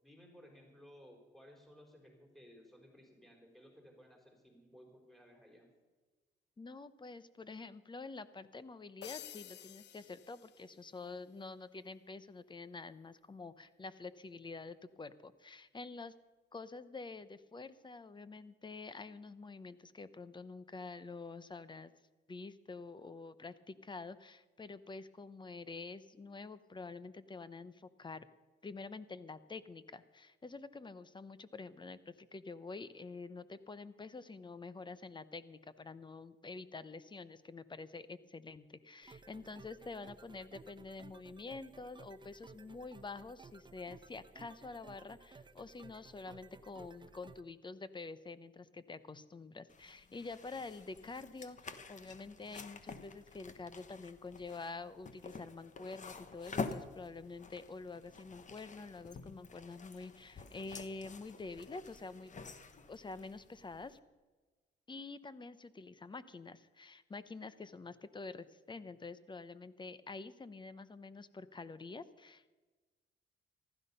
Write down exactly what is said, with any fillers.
Dime, por ejemplo, cuáles son los secretos que son de principiantes, qué es lo que te pueden hacer si voy por primera vez allá. No, pues por ejemplo en la parte de movilidad sí lo tienes que hacer todo porque eso son- no, no tienen peso, no tienen nada, es más como la flexibilidad de tu cuerpo. En las cosas de, de fuerza, obviamente hay unos movimientos que de pronto nunca los habrás visto o practicado, pero pues como eres nuevo, probablemente te van a enfocar primeramente en la técnica. Eso es lo que me gusta mucho, por ejemplo, en el CrossFit que yo voy, eh, no te ponen peso, sino mejoras en la técnica para no evitar lesiones, que me parece excelente. Entonces te van a poner, depende de movimientos o pesos muy bajos, si sea si acaso a la barra, o si no, solamente con, con tubitos de P V C mientras que te acostumbras. Y ya para el de cardio, obviamente hay muchas veces que el cardio también conlleva utilizar mancuernas y todo eso, entonces probablemente o lo hagas sin mancuernas, lo hagas con mancuernas muy eh, muy débiles, o sea, muy, o sea, menos pesadas. Y también se utiliza máquinas, máquinas que son más que todo de resistencia, entonces probablemente ahí se mide más o menos por calorías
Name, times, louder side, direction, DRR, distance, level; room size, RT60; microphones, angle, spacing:
voice 1, 0.0-5.7, equal, ahead, 1 dB, 4.0 m, -59 dB
voice 2, 6.6-16.1 16.5-21.9 22.3-28.3 28.6-62.3 62.9-64.0 64.9-72.5, left 3 dB, 25° left, 14 dB, 0.8 m, -47 dB
sound 1, 9.0-11.1, left 12 dB, 60° left, 0.5 m, -52 dB
sound 2, 39.0-47.4, right 4 dB, 25° right, 0.8 m, -57 dB
sound 3, 49.7-64.0, left 4 dB, 40° left, 1.2 m, -48 dB
15.0 x 12.5 x 5.5 m, 1.3 s
cardioid pair, 90°, 20 cm